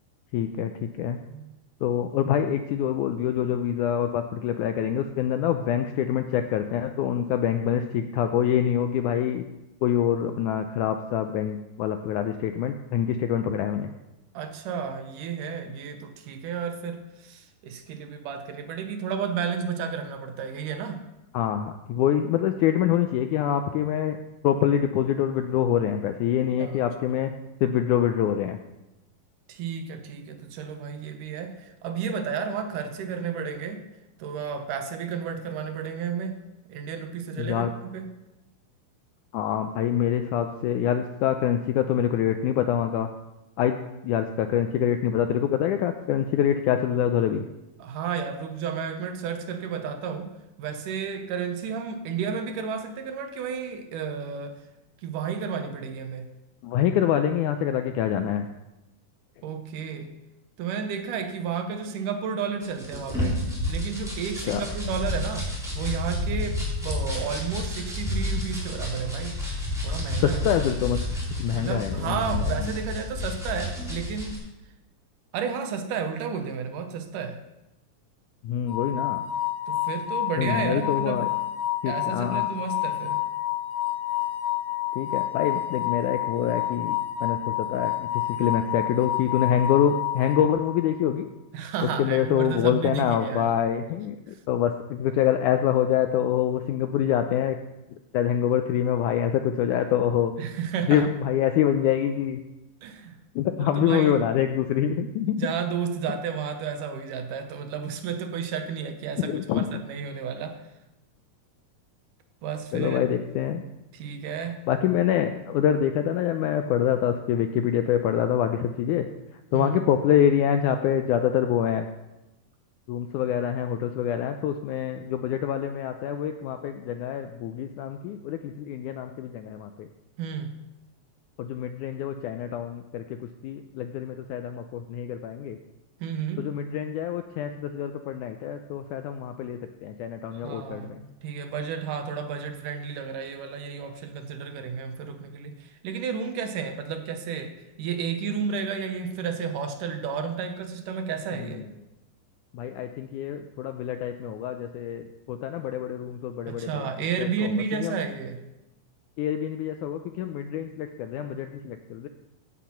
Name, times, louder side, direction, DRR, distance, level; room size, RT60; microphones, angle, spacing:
voice 1, 0.3-1.2 1.8-9.4 9.8-13.9 21.3-24.2 24.4-27.3 27.6-28.6 37.4-37.7 39.3-43.1 43.6-43.7 44.0-47.4 56.6-58.5 64.5-64.6 70.2-71.0 71.4-72.7 78.4-79.2 80.4-81.3 81.8-82.5 85.0-91.3 92.0-97.6 97.9-100.3 100.9-102.4 103.4-105.5 109.2-109.8 112.7-113.6 114.7-119.1 119.5-121.9 122.9-129.9 131.4-133.2 133.4-135.6 136.4-141.0 151.4-151.6 152.5-156.9 157.2-157.5 157.8-158.0 159.2-162.1, left 10 dB, 85° left, 7 dB, 1.8 m, -25 dB
voice 2, 14.3-21.0 26.6-26.8 29.5-33.8 34.2-36.4 36.7-38.1 47.8-50.3 50.6-54.6 55.0-56.3 59.4-60.1 60.6-69.4 69.8-70.4 71.5-74.4 75.3-77.4 79.7-81.2 81.9-83.2 91.5-93.5 100.4-101.1 102.8-103.2 103.8-104.2 105.4-110.6 112.4-113.1 113.9-114.6 119.5-119.7 130.2-130.6 136.0-136.5 140.4-151.7 156.5-158.4, right 6 dB, 75° right, 7 dB, 2.3 m, -32 dB
sound 1, 62.6-74.4, left 1 dB, ahead, 3.7 m, -30 dB
Ringing sound from crystal glass in H (Bb)., 78.7-90.9, left 14 dB, 70° left, 3.1 m, -29 dB
15.5 x 5.9 x 5.7 m, 0.95 s
omnidirectional pair, 4.1 m